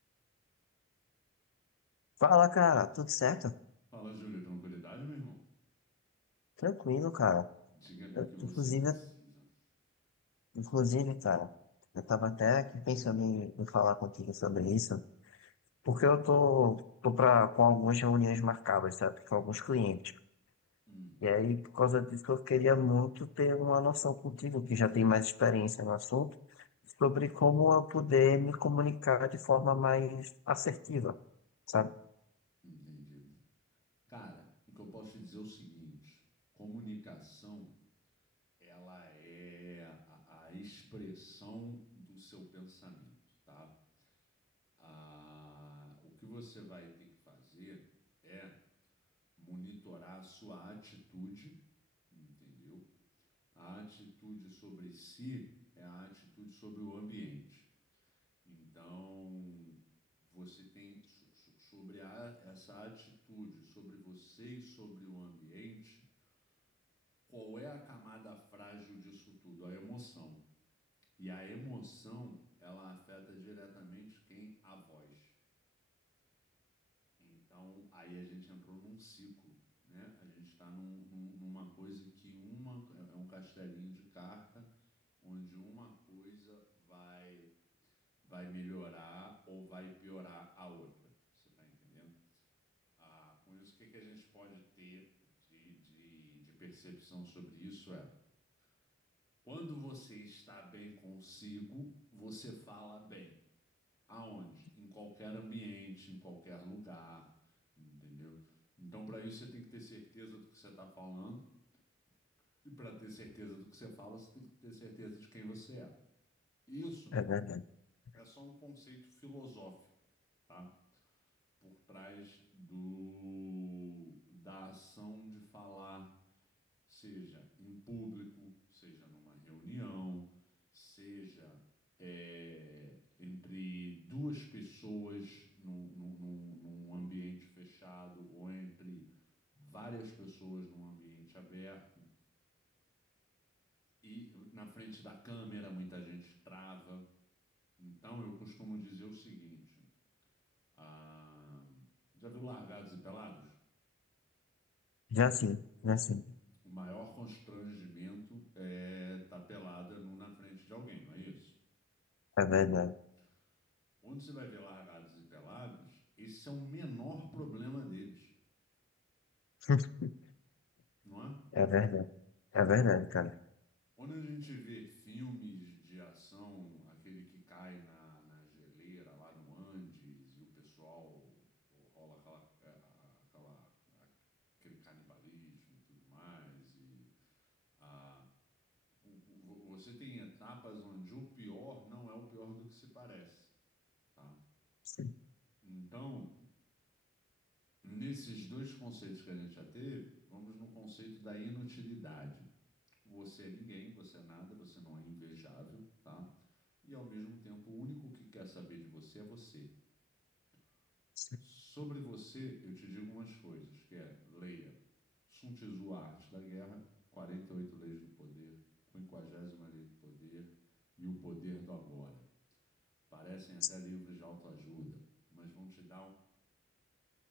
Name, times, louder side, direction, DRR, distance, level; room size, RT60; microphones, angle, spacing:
voice 1, 2.2-3.5 6.6-7.4 8.2-8.3 8.6-8.9 10.5-11.5 11.9-15.0 15.9-20.0 21.2-26.3 27.0-31.1 31.7-31.9 117.1-117.6 155.1-156.2 162.4-162.9 169.7-170.1 171.5-172.1 172.5-173.3 195.0-195.1, left 6 dB, 85° left, 16 dB, 0.4 m, -29 dB
voice 2, 3.9-5.4 7.7-9.5 20.9-21.2 32.6-33.4 34.1-36.2 36.5-37.7 38.6-43.2 43.5-43.7 44.8-47.8 48.2-48.5 49.4-51.5 52.1-52.8 53.5-55.4 55.8-57.6 58.4-59.8 60.2-66.0 67.3-70.4 71.2-75.3 77.2-79.6 79.8-84.6 85.2-87.5 88.2-90.9 91.3-92.1 93.0-95.0 95.5-98.1 99.4-103.3 104.1-107.3 107.8-111.4 112.6-115.9 116.7-117.2 118.1-119.8 120.5-120.7 121.6-126.1 126.9-130.2 130.7-131.6 132.0-139.0 139.6-142.0 144.0-147.0 147.8-149.8 150.7-151.9 152.1-153.5 156.6-161.5 164.0-168.3 171.0-171.4 174.0-181.4 181.7-183.7 183.9-184.1 184.6-187.1 187.8-188.2 189.0-193.5 194.2-194.3 195.6-196.5 197.8-202.5 203.0-206.3 206.8-209.7 211.4-214.7 215.3-216.8 217.1-218.6 218.9-220.5 221.0-222.2 223.1-225.0 225.3-226.1, equal, 15° left, 0 dB, 1.6 m, -50 dB
7.6 x 7.1 x 5.1 m, 0.77 s
head